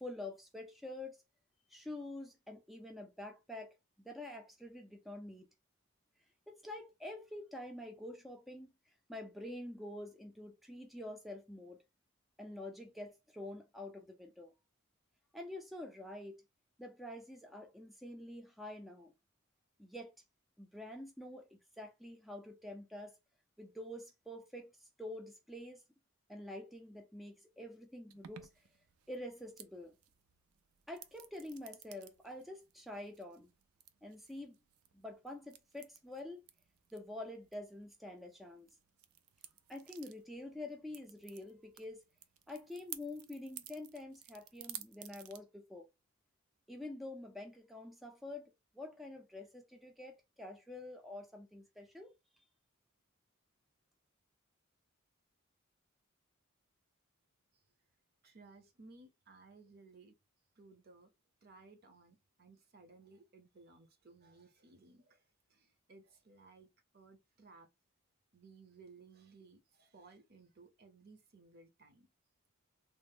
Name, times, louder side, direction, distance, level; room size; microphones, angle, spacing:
voice 1, 0.0-1.2 1.7-5.5 6.5-8.7 9.1-11.8 12.4-14.5 15.3-16.4 16.8-19.1 19.8-20.1 20.6-21.4 21.8-23.2 23.6-25.8 26.3-28.5 29.1-29.9 30.9-33.5 34.0-34.6 34.9-36.5 36.9-38.7 39.7-42.0 42.5-45.9 46.7-52.1 52.4-52.5, left 1 dB, ahead, 0.3 m, -47 dB
sound 1, 28.1-45.4, right 10 dB, 85° right, 0.4 m, -55 dB
voice 2, 58.2-60.1 60.6-61.1 61.4-66.7 66.9-67.7 68.3-72.1, right 3 dB, 45° right, 0.6 m, -60 dB
3.2 x 2.0 x 3.3 m
head